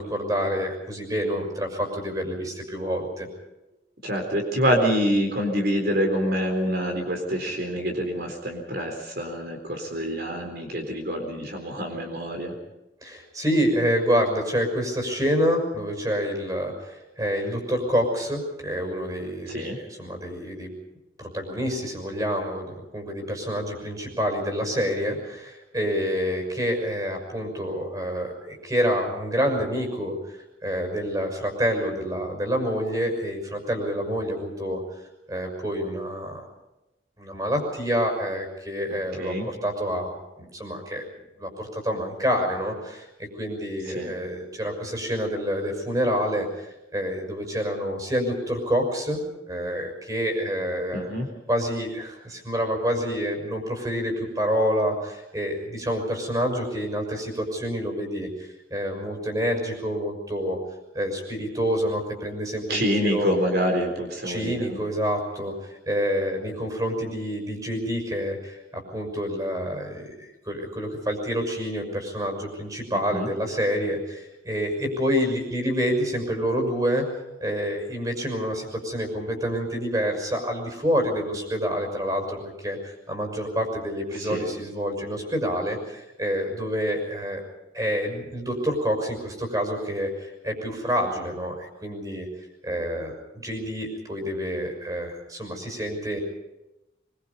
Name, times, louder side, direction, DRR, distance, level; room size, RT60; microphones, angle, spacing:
voice 1, 0.0-3.3 13.0-19.7 20.0-20.7 21.2-30.2 30.6-34.8 35.3-36.4 37.2-41.1 41.4-49.2 49.5-51.1 51.5-60.6 60.9-63.3 64.2-77.1 77.4-87.4 87.7-92.3 92.6-96.2, equal, 20° right, 3 dB, 6.2 m, -27 dB
voice 2, 4.0-12.5 19.5-19.8 38.9-39.5 43.9-44.1 50.9-51.3 62.7-64.8 72.9-73.3 84.1-84.5, equal, 60° right, 2 dB, 4.0 m, -26 dB
25.5 x 23.5 x 5.5 m, 0.95 s
head